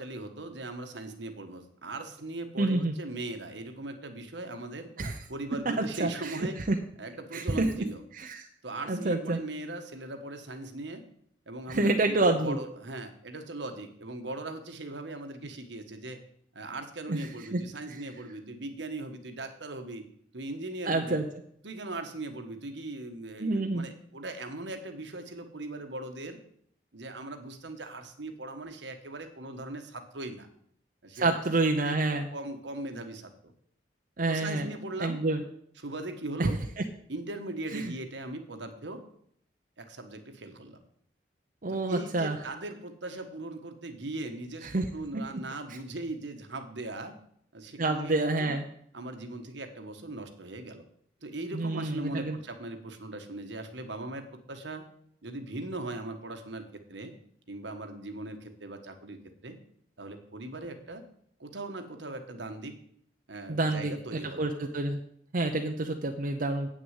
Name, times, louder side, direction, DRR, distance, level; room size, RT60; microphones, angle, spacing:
voice 1, 0.0-4.9 5.3-6.6 7.0-8.0 8.6-11.0 11.5-16.2 16.5-20.1 20.3-21.2 21.6-26.4 26.9-30.5 31.0-31.4 31.8-33.3 34.3-35.2 35.8-36.6 37.1-39.0 39.8-40.8 41.7-47.2 47.5-48.5 48.9-50.8 51.2-54.8 55.2-57.1 57.5-59.6 60.0-61.0 61.4-62.8 63.3-64.7 65.4-65.6, right 2 dB, 70° right, 6 dB, 1.3 m, -39 dB
voice 2, 2.6-2.9 5.0-5.2 5.8-6.8 7.3-7.7 8.1-8.5 8.9-9.4 11.7-12.6 17.1-17.6 20.8-21.3 23.4-23.8 31.1-32.3 34.2-34.7 35.0-35.4 36.4-36.5 37.7-37.9 41.6-42.4 44.6-44.9 47.8-48.7 51.5-52.4 63.5-65.0 65.3-66.7, right 2 dB, 45° right, 3 dB, 0.7 m, -28 dB
8.7 x 6.3 x 8.1 m, 0.67 s
head